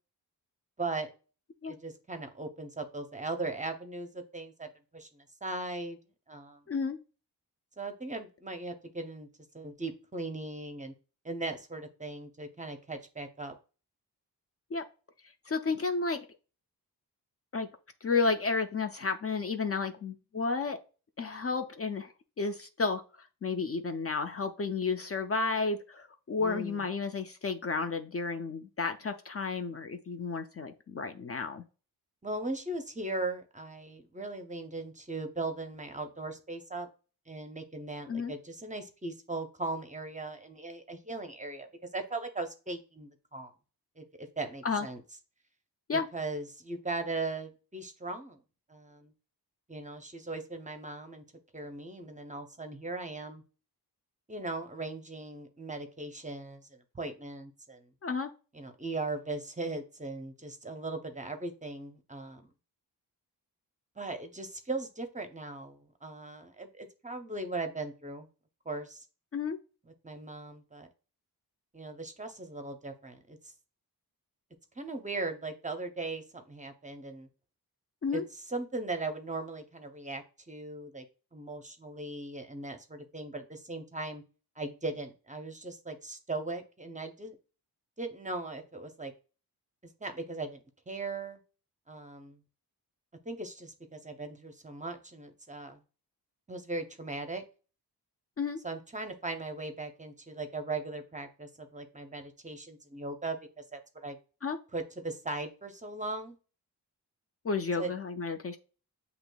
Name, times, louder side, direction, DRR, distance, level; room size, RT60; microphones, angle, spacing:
voice 1, 0.8-1.1 1.7-6.0 6.3-6.6 7.8-9.3 9.5-10.9 11.2-13.5 26.4-26.8 32.2-36.9 37.3-41.7 41.9-43.5 44.0-45.0 45.9-48.4 48.7-49.1 49.7-51.2 51.5-53.4 54.3-57.9 58.5-62.5 64.0-68.3 68.7-69.0 70.0-70.9 71.7-73.5 74.8-77.3 78.1-81.0 81.3-84.2 84.6-87.4 88.0-89.1 90.0-91.4 91.9-92.4 93.3-95.8 96.5-97.4 98.6-104.2 104.7-106.4 107.8-107.9, right 2 dB, 20° right, 6 dB, 0.6 m, -38 dB
voice 2, 6.7-7.0 14.7-14.8 15.5-16.3 17.5-17.7 18.0-20.8 21.2-22.1 22.4-31.6 38.1-38.3 44.6-44.9 45.9-46.1 58.0-58.3 69.3-69.6 78.0-78.2 98.4-98.6 104.4-104.6 107.4-108.6, left 4 dB, 40° left, 6 dB, 0.4 m, -32 dB
7.9 x 2.9 x 2.2 m, 0.35 s
wide cardioid pair, 120°, 38 cm